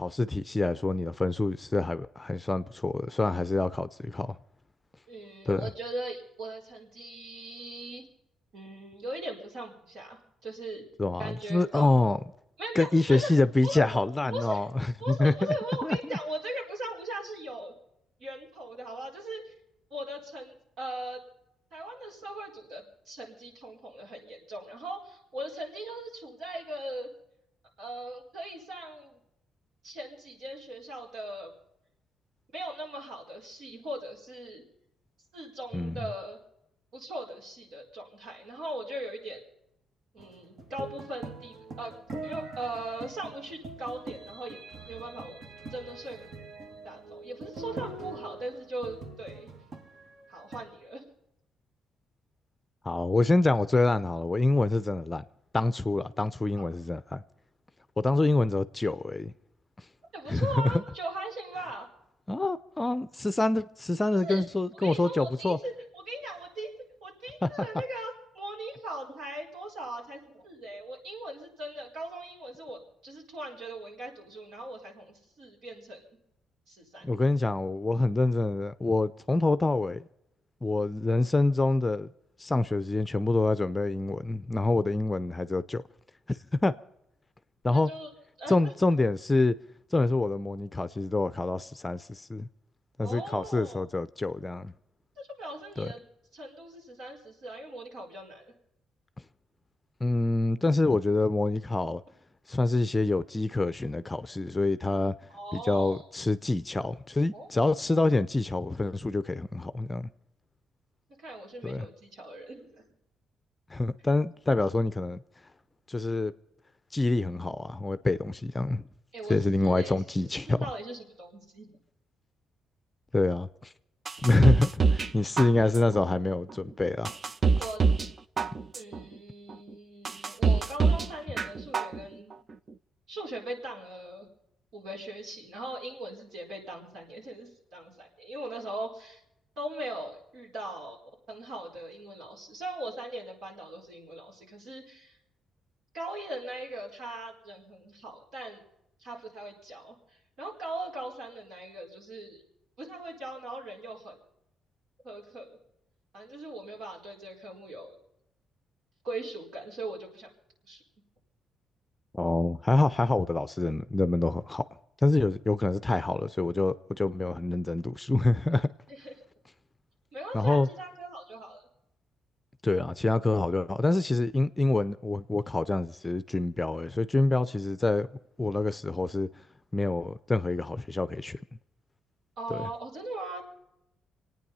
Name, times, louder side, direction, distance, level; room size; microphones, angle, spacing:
voice 1, 0.0-4.4 5.5-5.7 11.0-12.2 12.8-14.9 15.2-15.5 15.8-16.0 35.7-36.0 52.8-55.2 55.5-57.2 58.0-59.3 60.3-60.8 62.3-65.6 67.4-67.5 77.0-80.1 80.6-82.1 82.4-85.8 86.3-86.7 87.6-87.9 88.5-89.5 89.9-92.5 93.0-94.7 95.8-95.9 100.0-102.0 102.5-105.1 105.5-110.1 111.6-111.9 113.7-115.2 115.9-116.3 116.9-118.8 119.3-120.7 123.1-123.7 124.2-127.1 162.1-164.6 165.0-168.7 170.3-170.7 172.6-178.1 178.4-179.3 179.7-181.4 182.5-182.7, left 2 dB, 20° left, 0.5 m, -26 dB
voice 2, 5.1-8.1 8.5-10.8 11.2-11.9 12.6-13.3 13.6-13.9 14.3-14.6 15.0-17.7 18.2-19.5 19.9-21.2 21.7-27.1 27.8-29.2 29.8-31.5 32.5-34.6 35.3-36.4 36.9-39.4 40.1-41.9 42.2-45.4 45.7-46.3 46.8-49.5 50.3-51.1 56.6-56.7 60.1-61.9 64.2-64.4 64.8-76.0 76.7-77.1 87.7-88.1 88.4-88.5 93.0-93.9 95.2-96.0 96.3-98.5 105.3-106.0 107.3-107.5 107.9-108.0 111.2-112.8 119.1-120.0 120.5-121.8 127.6-127.8 128.7-132.4 133.1-134.3 134.7-139.2 139.6-141.0 141.3-145.2 145.9-148.6 149.0-152.4 152.8-154.2 155.0-155.6 156.1-158.0 159.0-160.3 160.6-160.8 168.9-169.1 170.1-171.7 182.4-183.4, right 1 dB, 70° right, 4.6 m, -39 dB
sound 1, 40.2-50.6, right 3 dB, 55° right, 1.9 m, -43 dB
sound 2, 124.1-125.1 125.4-126.0 126.5-126.6 127.1-128.1 128.4-129.0 129.5-129.6 130.1-131.1 131.4-132.0 132.3-132.4, right 4 dB, 35° right, 0.5 m, -25 dB
25.5 x 9.3 x 5.5 m
cardioid pair, 90°, 0 cm